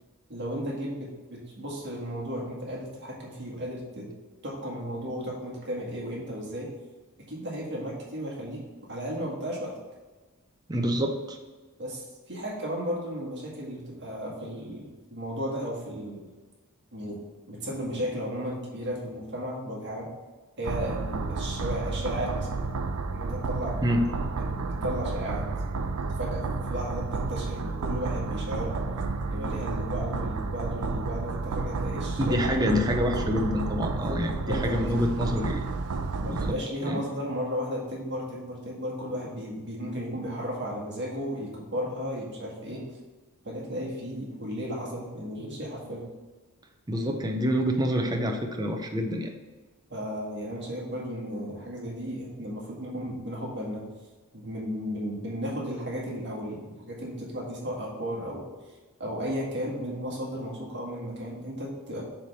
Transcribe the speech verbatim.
لو انت جيت بت- بتبص للموضوع انت قادر تتحكم فيه وقادر ت- تحكم الموضوع وتحكم انت تعمل ايه وامتى وازاي، اكيد ده هيفرق معاك كتير ويخليك على الاقل ما بتضيعش وقتك. بالظبط. بس في حاجه كمان برضو من المشاكل اللي بتبقى في ال- في الموضوع ده او في ال... يعني بتسبب مشاكل عموما كبيره في المجتمع بوجه عام، هي ال- الشائع- الشائعات. ان انت تطلع مم. بتطلع شائعات فجأة في لحظة بتنتشر كل واحد بيشيرها يوريها لبعضه لبعضه لبعضه، انت فجأة تلاقي دي الشائع حاجة دي حاجة وحشة جدا طبعا، اه يعني دي حاجة من وجهة نظري. ما بتبقاش بالظبط ليها يعني. مصدر، مرة واحدة بتكبر تكبر تكبر، كل واحد بي بي ممكن يكون بيحرفها على مزاجه يكبرها مش عارف ايه، فجأة تلاقي في والليل عظم من الشيء حرفيا. بالظبط يعني دي من وجهة نظري حاجة على فكرة وحشة جدا يعني. ف يعني أنا شايف برضو إن حاجة زي دي إحنا المفروض نكون بناخد بالنا من من بناخد الحاجات ال- أو الحاجات اللي بتطلع دي سواء أخبار أو أو أيا كان من مصادر موثوقة أو من مكان أنت تبقى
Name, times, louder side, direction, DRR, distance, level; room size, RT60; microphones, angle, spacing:
voice 1, 0.3-4.1 4.4-6.7 7.3-8.6 8.9-9.7 11.8-16.2 16.9-17.2 17.5-20.1 20.6-22.5 23.1-23.8 24.6-25.4 26.0-26.4 26.7-28.9 29.3-32.4 32.9-33.1 33.9-35.0 36.1-42.8 43.4-46.0 49.9-53.8 54.3-58.5 59.0-62.0, equal, 55° right, -4 dB, 1.8 m, -34 dB
voice 2, 10.7-11.4 23.8-24.0 32.2-35.6 36.3-36.6 36.9-37.0 46.9-49.3, equal, 20° right, 3 dB, 0.7 m, -27 dB
sound 1, 20.6-36.5, right 3 dB, 85° right, 0.5 m, -31 dB
7.0 x 3.4 x 5.5 m, 1.3 s
head